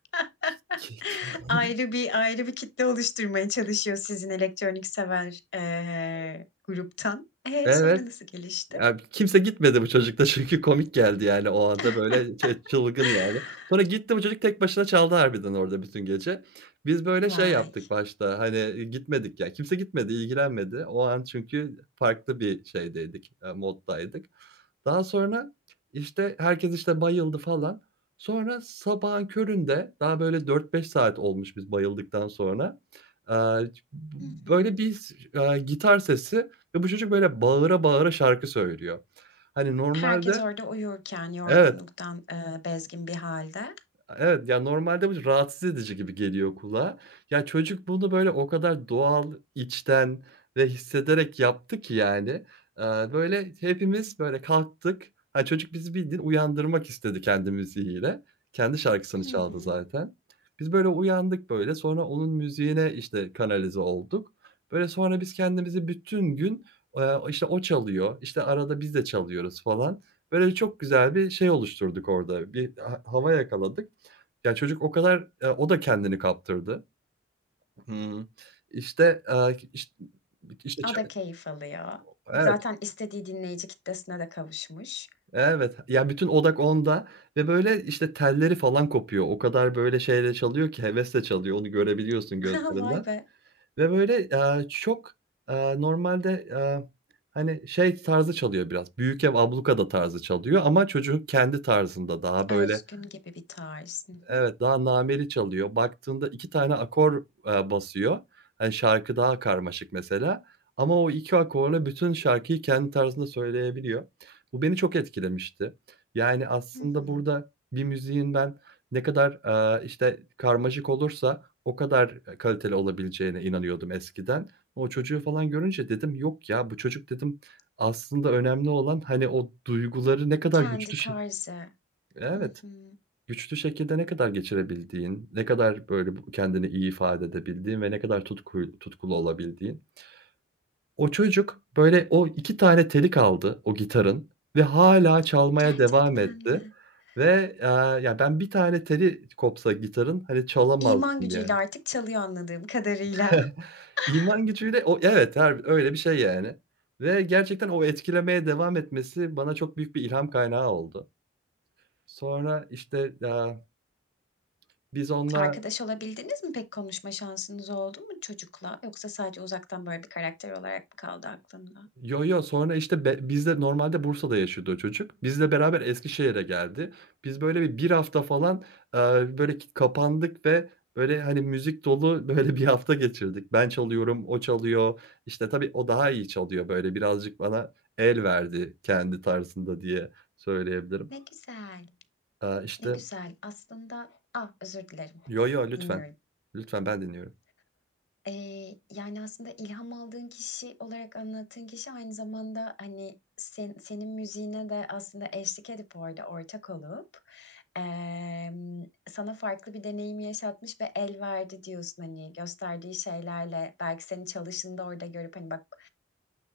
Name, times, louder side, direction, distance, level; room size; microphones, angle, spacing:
voice 1, 0.1-8.8 11.8-12.5 13.0-13.7 17.2-17.7 34.2-34.7 39.9-43.7 59.2-59.8 80.8-82.0 82.3-85.1 92.4-93.2 102.5-104.4 116.7-117.2 130.5-131.7 132.3-132.9 145.6-146.7 147.1-147.2 150.8-153.4 154.0-154.3 165.3-171.9 191.1-191.9 192.8-195.3 195.8-196.1 198.2-215.9, left 3 dB, 65° left, 0.9 m, -33 dB
voice 2, 7.6-8.0 8.7-13.4 13.7-17.6 17.9-24.2 24.9-25.5 25.9-27.8 28.2-32.7 33.3-36.5 36.7-39.0 39.6-40.4 41.5-41.8 44.2-50.2 50.6-52.4 52.8-55.0 55.3-58.2 58.5-60.1 60.6-64.2 64.7-66.6 66.9-70.0 70.3-73.8 74.4-76.8 77.9-78.3 78.7-79.8 80.4-80.7 82.3-82.5 85.3-93.0 93.8-95.0 95.5-96.9 97.4-102.8 104.3-108.2 108.6-110.4 110.8-114.0 114.5-115.7 116.1-117.5 117.7-118.5 118.9-121.4 121.7-124.5 124.8-127.3 127.8-131.1 132.2-132.5 133.3-140.1 141.0-144.2 144.5-146.6 147.2-151.5 153.3-153.4 154.1-156.5 157.0-161.0 162.2-163.6 164.9-165.6 172.0-180.7 181.0-185.0 185.3-187.7 188.0-190.1 190.5-191.1 192.4-193.0 195.3-196.0 196.5-197.3, right 3 dB, 55° right, 0.5 m, -25 dB
8.8 x 3.4 x 3.6 m
head